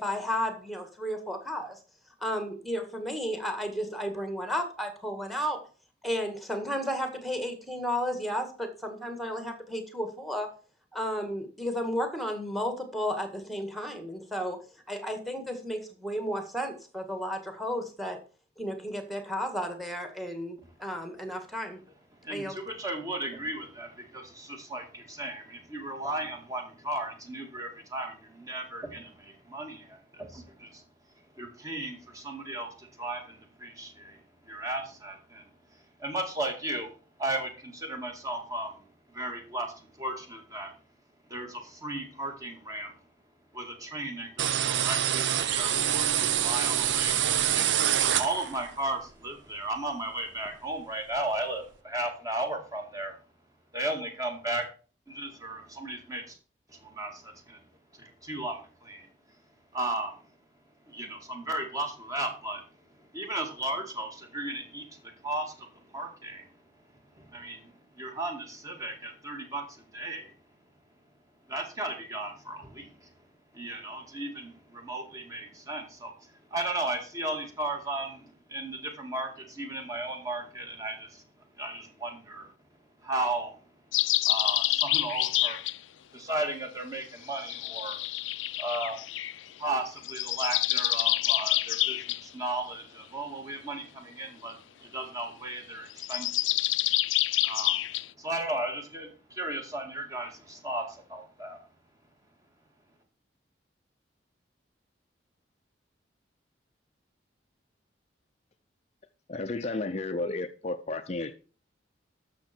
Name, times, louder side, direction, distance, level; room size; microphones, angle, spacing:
voice 1, 0.0-1.7 2.2-5.6 6.0-10.5 10.9-14.6 14.9-18.2 18.6-21.8 22.3-22.6, equal, ahead, 1.7 m, -33 dB
voice 2, 22.2-30.8 31.4-35.5 36.0-36.9 37.2-38.8 39.1-40.7 41.3-43.0 43.5-47.8 48.2-53.2 53.7-54.7 55.1-56.4 56.7-57.6 57.9-59.1 59.7-60.1 60.9-62.6 63.1-66.5 67.2-70.3 71.5-73.1 73.5-76.1 76.5-81.2 81.6-82.5 83.0-83.6 84.2-85.6 86.1-88.0 88.6-89.0 89.6-96.7 97.4-97.8 98.2-101.6, right 1 dB, 20° right, 2.1 m, -35 dB
sound 1, 44.4-48.7, right 10 dB, 75° right, 0.6 m, -26 dB
sound 2, 83.9-85.8 87.4-89.3 90.0-92.2 95.9-98.0, left 16 dB, 85° left, 0.4 m, -27 dB
voice 3, 109.3-111.4, left 2 dB, 35° left, 0.5 m, -32 dB
12.0 x 6.6 x 4.4 m
head